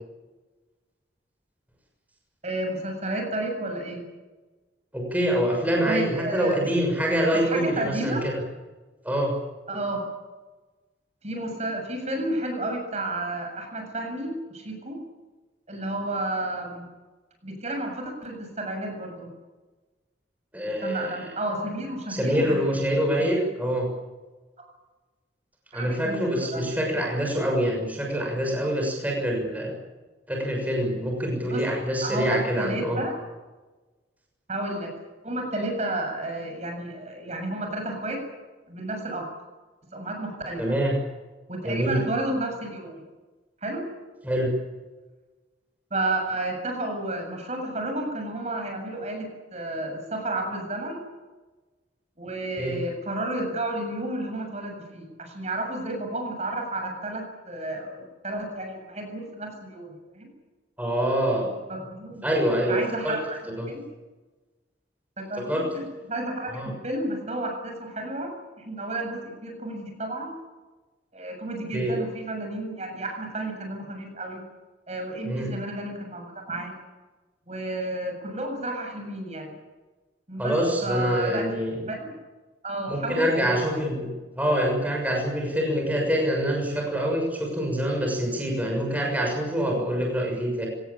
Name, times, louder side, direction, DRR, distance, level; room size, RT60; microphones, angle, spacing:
voice 1, 2.4-4.0 5.9-6.7 7.3-8.2 9.7-10.0 11.2-15.0 15.7-16.8 17.4-19.3 20.8-22.8 25.7-26.6 31.5-31.7 32.0-33.2 34.5-34.9 35.2-38.2 38.7-39.3 39.9-40.8 41.5-43.0 43.6-43.8 45.9-51.0 52.2-60.3 61.7-62.2 62.7-63.4 63.7-63.8 65.2-70.3 71.1-74.4 74.9-76.7 77.5-79.6 80.3-80.6 80.8-81.5 81.9-82.1 82.6-83.8, right 1 dB, 40° right, 3 dB, 7.3 m, -31 dB
voice 2, 4.9-8.4 9.0-9.3 20.5-21.3 22.1-23.9 25.7-29.7 30.3-33.0 40.6-40.9 41.6-42.0 44.2-44.5 52.6-52.7 60.8-61.5 62.2-63.2 63.6-63.7 65.4-65.6 66.5-66.7 71.7-72.0 75.2-75.5 80.4-81.8 82.9-90.7, equal, 10° right, 0 dB, 6.6 m, -25 dB
25.0 x 18.5 x 8.7 m, 1.2 s
head